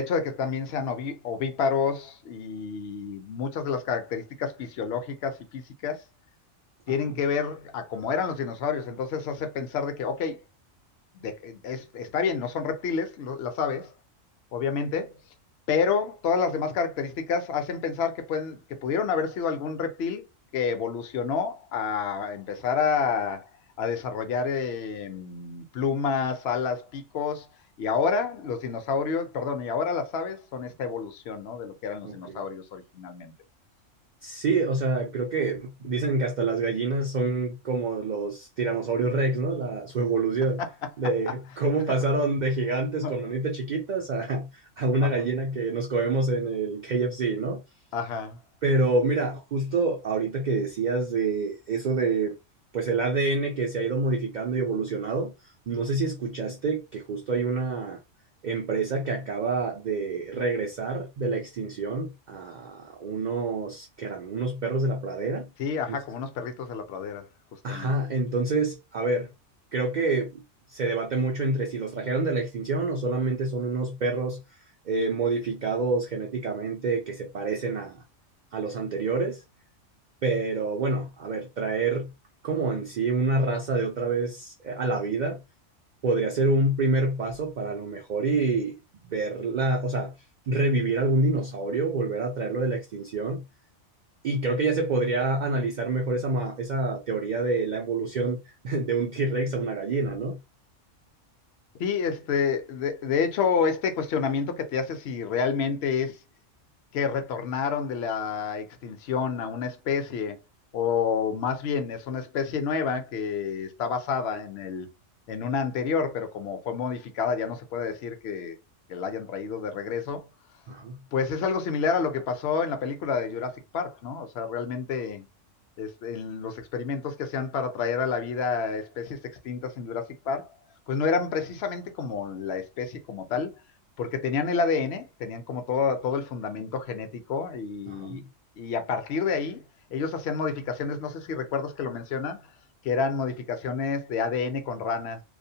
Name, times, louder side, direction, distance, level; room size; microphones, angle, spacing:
voice 1, 0.0-6.0 6.9-10.4 11.1-13.9 14.5-15.1 15.7-20.2 20.5-23.4 23.8-27.5 27.8-33.3 40.6-40.7 42.0-42.1 43.0-43.1 47.9-48.4 65.6-67.3 67.5-67.9 101.8-106.2 106.9-110.4 110.7-114.9 115.3-118.6 118.9-120.2 121.1-125.3 125.8-129.2 129.4-130.5 130.9-133.5 134.0-138.2 138.6-139.6 139.9-142.4 142.8-145.2, left 6 dB, 65° left, 0.7 m, -29 dB
voice 2, 32.0-32.4 34.2-40.6 41.0-47.6 48.6-52.4 52.7-58.0 58.4-65.5 65.9-66.0 67.6-69.3 69.7-70.4 70.7-74.4 74.9-78.0 78.5-79.4 80.2-82.1 82.4-85.4 86.0-88.7 89.0-90.1 90.5-93.4 94.2-98.4 98.6-100.4 120.7-121.0 137.9-138.3, right 3 dB, 75° right, 0.4 m, -27 dB
2.4 x 2.0 x 2.7 m
omnidirectional pair, 1.3 m